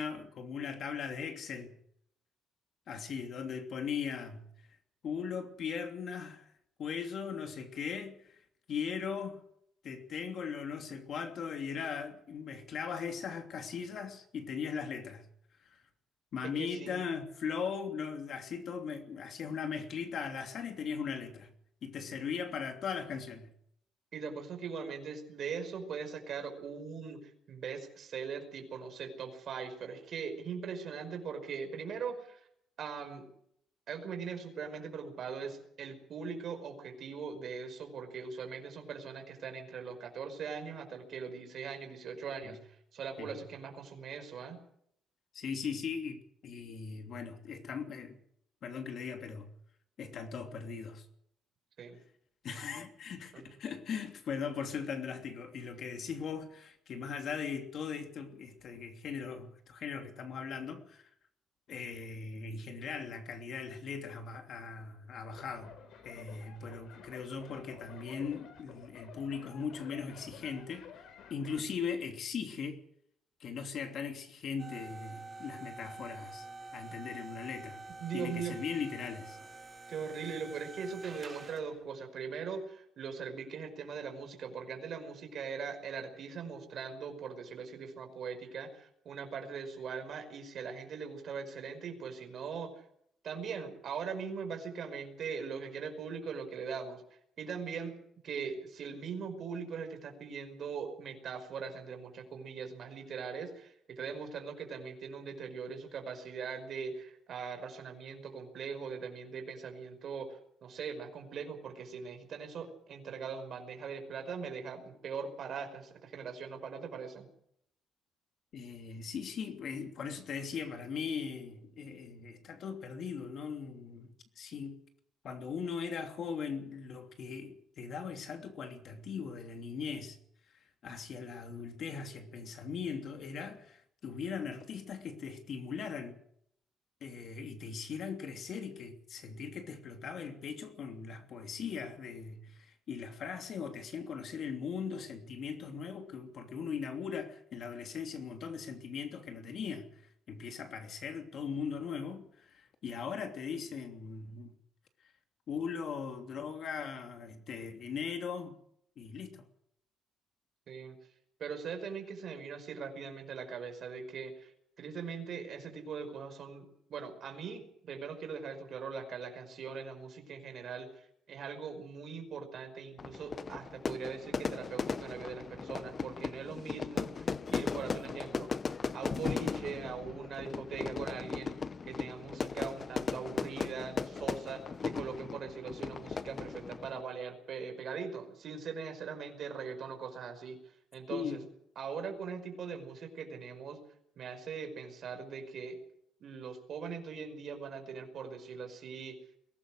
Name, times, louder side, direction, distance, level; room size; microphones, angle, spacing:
voice 1, 0.0-1.8 2.9-4.5 5.0-6.5 6.8-8.4 8.7-9.4 9.8-15.2 15.7-15.8 16.3-21.5 21.8-23.5 42.4-42.6 43.2-43.4 45.3-48.2 48.6-49.5 50.0-51.0 52.4-61.1 61.7-65.7 66.0-71.0 71.3-72.8 73.4-76.5 76.7-77.8 78.1-79.4 118.5-124.8 125.2-130.2 130.8-136.2 137.0-149.9 150.3-154.5 155.5-158.6 159.0-159.5 191.1-191.4, left 6 dB, 50° left, 3.0 m, -39 dB
voice 2, 16.4-17.0 24.1-32.4 32.8-33.3 33.9-44.6 51.8-52.0 53.3-53.5 78.0-78.6 79.9-92.7 93.2-97.0 97.4-98.0 98.2-117.3 160.7-161.0 161.4-164.5 164.8-178.5 178.9-181.6 181.9-190.6 190.9-191.4 191.8-193.8 194.2-195.8 196.2-199.2, right 6 dB, 50° right, 5.4 m, -41 dB
sound 1, 65.3-71.6, left 8 dB, 70° left, 3.7 m, -53 dB
sound 2, 74.6-81.8, right 3 dB, 20° right, 4.8 m, -48 dB
Fire / Fireworks, 173.0-187.0, left 5 dB, 30° left, 0.7 m, -37 dB
22.5 x 19.0 x 6.5 m
cardioid pair, 165°, 0 cm